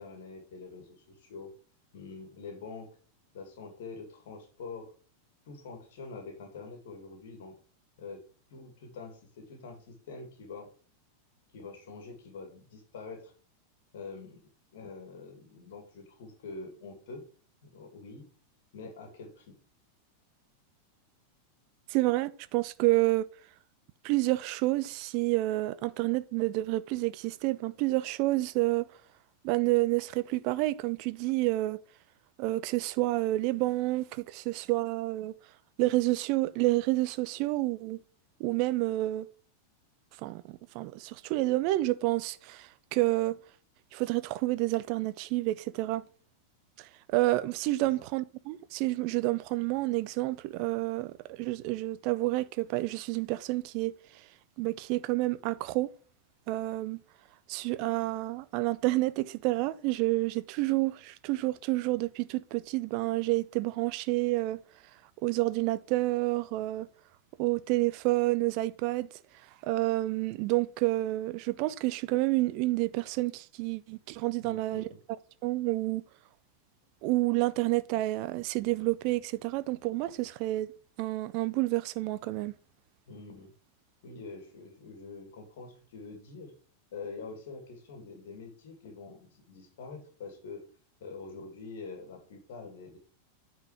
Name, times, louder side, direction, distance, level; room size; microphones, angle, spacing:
voice 1, 0.0-1.5 1.9-2.9 3.3-4.9 5.5-7.5 8.0-8.2 8.5-10.7 11.5-13.3 13.9-14.4 14.7-17.2 17.6-18.3 18.7-19.5 74.4-74.8 83.1-83.5 84.0-86.5 86.9-90.6 91.0-93.0, left 4 dB, 55° left, 2.5 m, -45 dB
voice 2, 21.9-23.3 24.0-28.9 29.4-31.8 32.4-35.4 35.8-38.0 38.4-39.3 40.2-43.4 43.9-46.0 46.8-54.3 54.6-55.9 56.5-57.0 57.5-64.6 65.2-66.9 67.4-69.1 69.6-74.9 75.4-76.0 77.0-80.7 81.0-82.5, right 19 dB, 45° right, 0.4 m, -29 dB
9.5 x 4.5 x 5.0 m
figure-of-eight pair, 90°, 0 cm